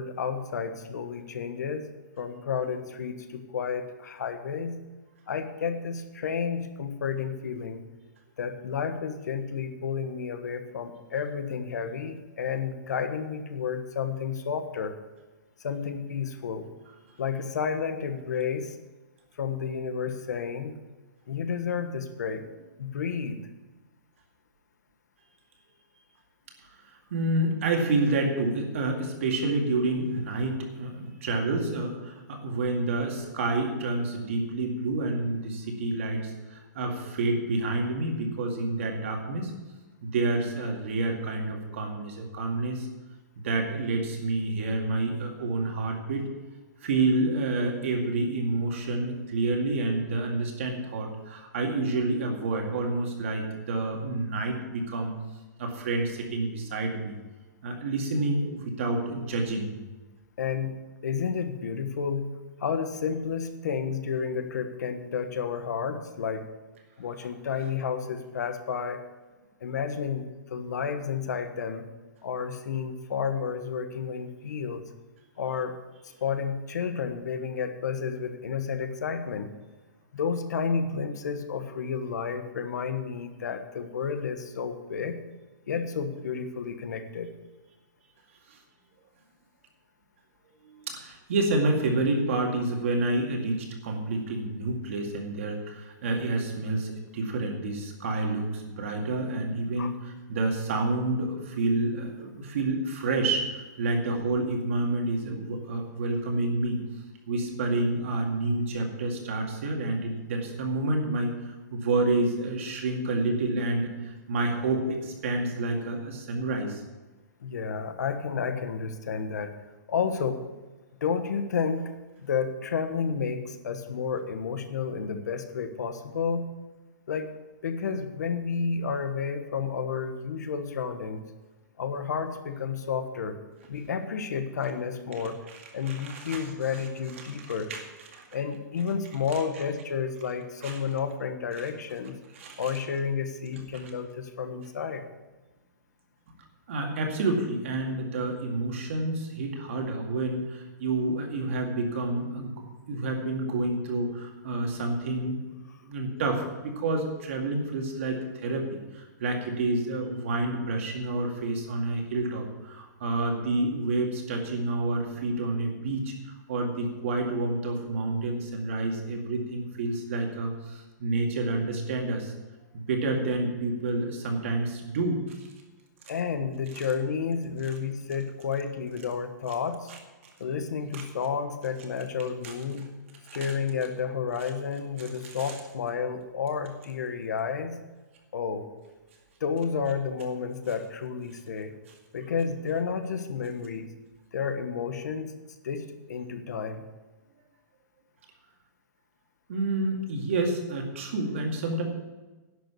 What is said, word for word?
outside slowly changes from crowded streets to quiet highways, I get this strange, comforting feeling that life is gently pulling me away from everything heavy and guiding me towards something softer, something peaceful, like a silent embrace from the universe saying, "You deserve this break. Breathe." Mm, I feel that too, uh, especially during night uh, travels uh, uh, when the sky turns deeply blue and the city lights uh, fade behind me because in that darkness there's a rare kind of calmness, a calmness that lets me hear my uh, own heartbeat, feel uh, every emotion clearly, and the understand thought I usually avoid, almost like the night become a friend sitting beside me, uh, listening without judging. And isn't it beautiful how the simplest things during a trip can touch our hearts, like watching tiny houses pass by, imagining the lives inside them, or seeing farmers working in fields, or spotting children waving at buses with innocent excitement? Those tiny glimpses of real life remind me that the world is so big, yet so beautifully connected. Yes, and my favorite part is when I reached completely new place and their uh, air smells different. The sky looks brighter, and even the sound feel uh, feel fresh, like the whole environment is uh, w- uh, welcoming me, whispering a new chapter starts here. And it, that's the moment my worries uh, shrink a little and my hope expands like a, a sunrise. Yeah, I can I can understand that. Also, don't you think that traveling makes us more emotional in the best way possible? Like because when we are away from our usual surroundings, our hearts become softer. We appreciate kindness more and we feel gratitude deeper. And even small gestures like someone offering directions or sharing a seat can melt us from inside. Uh, absolutely, and the emotions hit harder when you you have become uh, g- you have been going through uh, something mm, tough because traveling feels like therapy, like it is uh, wind brushing our face on a hilltop, uh, the waves touching our feet on a beach, or the quiet warmth of mountain sunrise. Everything feels like a nature understand us better than people sometimes do. And the journeys where we sit quietly with our thoughts, listening to songs that match our mood, staring at the horizon with a soft smile or teary eyes. Oh, those are the moments that truly stay because they're not just memories, they're emotions stitched into time. Mm, yes, uh, true. And sometimes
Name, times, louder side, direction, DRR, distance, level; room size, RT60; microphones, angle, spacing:
voice 1, 0.0-1.9 2.2-4.8 5.3-7.8 8.4-14.9 15.6-16.7 17.2-18.7 19.4-20.8 21.3-22.5 22.8-23.5 60.4-60.7 61.0-62.3 62.6-66.5 67.0-69.0 69.6-71.9 72.2-74.8 75.4-75.7 76.2-79.5 80.1-85.2 85.7-87.3 99.8-99.9 117.4-119.5 119.9-120.4 121.0-121.9 122.2-126.5 127.1-127.3 127.6-131.2 131.8-133.4 133.7-135.4 135.7-137.7 138.3-142.2 142.6-145.0 176.1-179.9 180.4-182.9 183.3-187.8 188.3-188.7 189.4-191.7 192.1-193.9 194.3-195.3 195.6-196.8, left 6 dB, 65° left, 8 dB, 1.2 m, -31 dB
voice 2, 27.1-39.5 40.0-42.9 43.4-46.3 46.8-55.1 55.6-57.2 57.6-59.7 88.5-88.6 90.6-106.8 107.3-116.8 135.5-135.6 135.8-136.4 137.2-137.8 138.1-138.2 139.3-139.4 140.6-140.8 142.3-142.7 143.8-143.9 146.7-155.4 155.8-172.3 172.7-175.5 179.9-180.0 180.9-181.0 182.4-182.5 183.2-183.5 185.2-185.5 199.5-201.8, right 2 dB, 45° right, 2 dB, 2.2 m, -29 dB
11.0 x 6.8 x 8.2 m, 1.2 s
hypercardioid pair, 180°, 10 cm